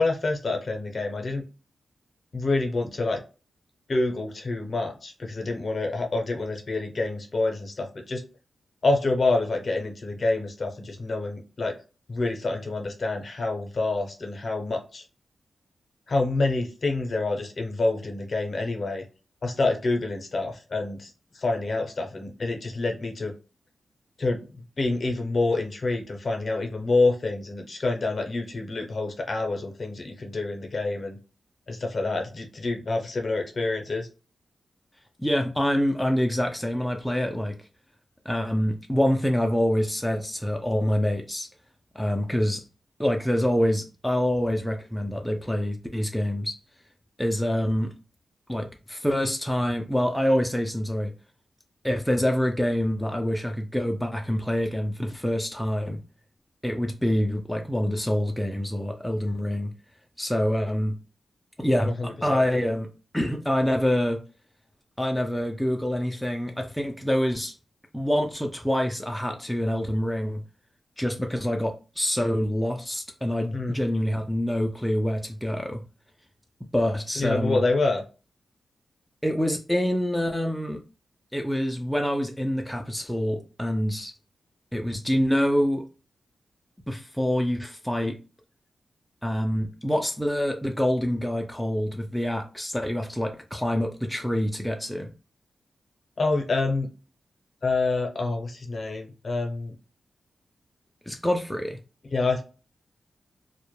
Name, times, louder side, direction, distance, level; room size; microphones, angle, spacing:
voice 1, 0.0-1.4 2.3-3.2 3.9-8.2 8.8-11.7 12.1-15.0 16.1-19.0 19.4-23.3 24.2-24.4 24.8-31.2 31.7-34.1 61.8-62.4 73.5-73.8 77.2-78.0 96.2-96.9 97.6-99.8 102.1-102.4, left 3 dB, 50° left, 0.6 m, -27 dB
voice 2, 35.2-37.6 38.3-41.5 42.0-42.6 43.0-46.5 47.2-47.9 48.5-51.1 51.8-56.0 56.6-59.7 60.2-60.9 61.6-62.9 63.1-64.2 65.0-67.5 67.9-70.4 71.0-75.8 76.7-77.6 79.2-80.8 81.3-84.1 84.7-85.8 86.9-88.2 89.2-95.1 101.1-101.8, equal, 5° left, 0.3 m, -26 dB
2.1 x 2.0 x 3.0 m
wide cardioid pair, 100°, 0 cm